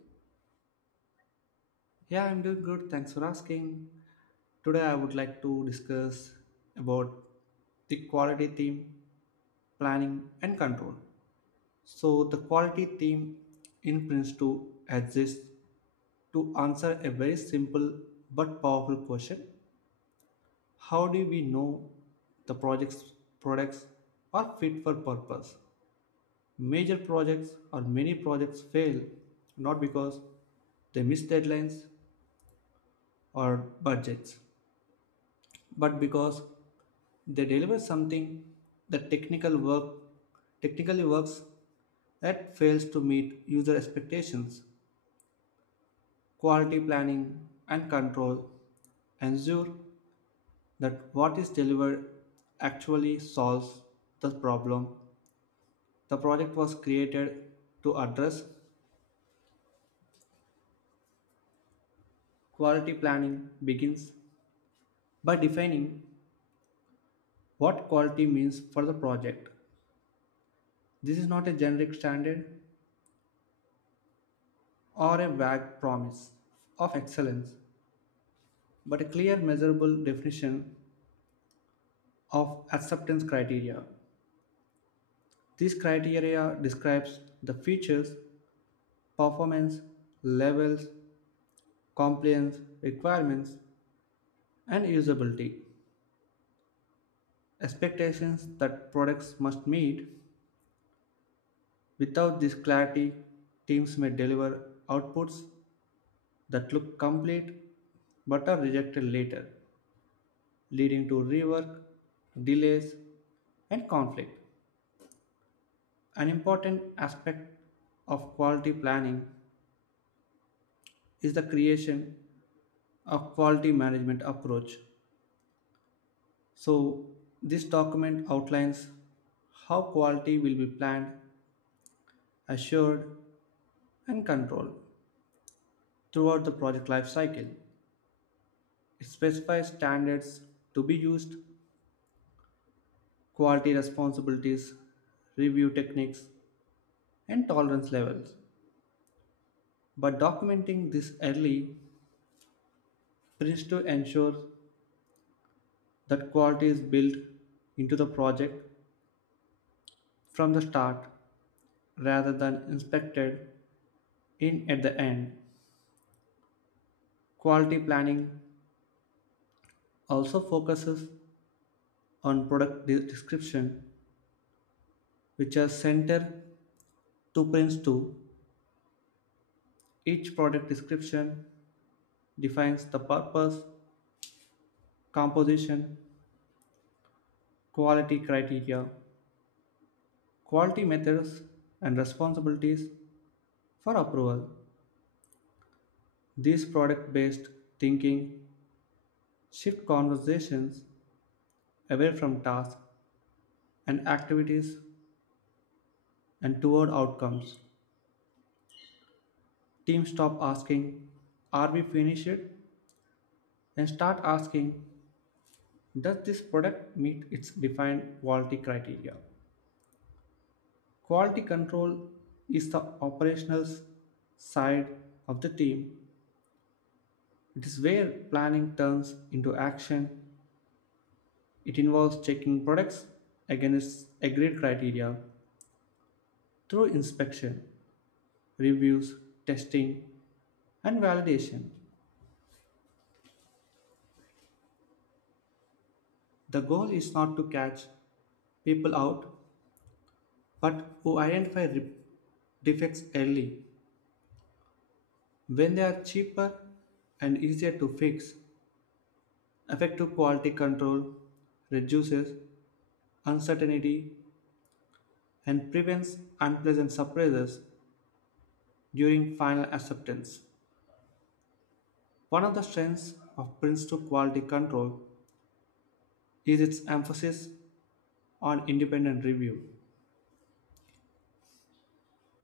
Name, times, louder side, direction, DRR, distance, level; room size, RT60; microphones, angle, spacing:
voice 1, 2.1-3.8 4.6-6.3 6.8-7.1 7.9-8.8 9.8-11.0 12.0-13.3 13.8-14.6 14.9-15.3 16.3-17.9 18.3-19.4 20.8-21.8 22.5-22.9 23.4-23.7 24.3-25.5 26.6-27.4 27.7-29.1 29.6-30.2 30.9-31.7 33.3-34.2 35.8-36.4 37.3-38.3 38.9-39.9 40.6-41.4 42.2-44.5 46.4-47.4 47.7-48.4 49.2-49.7 50.8-52.0 52.6-53.7 54.2-54.9 56.1-57.3 57.8-58.4 62.6-64.0 65.2-65.9 67.6-69.3 71.0-72.4 75.0-76.1 76.8-77.4 78.9-80.6 82.3-83.8 85.6-87.2 87.4-88.1 89.2-89.8 90.2-90.8 92.0-92.5 92.8-93.5 94.7-95.5 97.6-100.0 102.0-103.1 103.7-104.6 104.9-105.4 106.5-107.4 108.3-109.5 110.7-111.7 112.4-112.8 113.7-114.3 116.2-117.4 118.1-119.2 121.2-122.1 123.1-124.8 126.6-127.0 127.4-128.9 129.6-131.1 132.5-133.1 134.1-134.7 136.1-137.6 139.2-140.4 140.7-141.2 143.4-144.7 145.4-146.1 147.3-148.2 150.0-151.7 153.4-154.4 156.1-157.2 157.8-158.5 160.3-161.0 162.0-163.4 164.4-165.3 167.4-168.3 170.1-171.0 172.2-173.7 175.4-176.3 177.3-178.1 180.1-181.4 182.4-183.6 185.1-185.9 187.7-188.9 190.5-191.4 191.8-192.9 193.9-194.5 196.4-197.4 197.8-198.3 199.5-200.7 201.9-202.7 203.9-204.7 206.4-207.5 208.7-208.9 209.9-210.9 211.5-212.4 213.8-214.8 215.9-219.2 221.1-222.0 222.5-223.8 224.6-224.9 225.3-225.9 227.6-230.1 231.7-233.0 233.5-234.0 234.2-235.2 236.7-237.6 238.6-239.2 239.5-240.0 240.8-241.7 246.5-247.7 248.7-249.2 250.6-250.8 251.0-251.9 252.6-253.5 255.5-256.5 257.2-258.3 259.7-261.1 261.7-262.3 263.3-264.0 265.5-266.1 266.4-267.6 268.9-270.4 272.3-273.1 273.4-274.9 276.5-277.5 278.4-279.6, left 8 dB, 90° left, 11 dB, 1.2 m, -28 dB
17.5 x 8.5 x 2.9 m, 0.71 s
omnidirectional pair, 1.3 m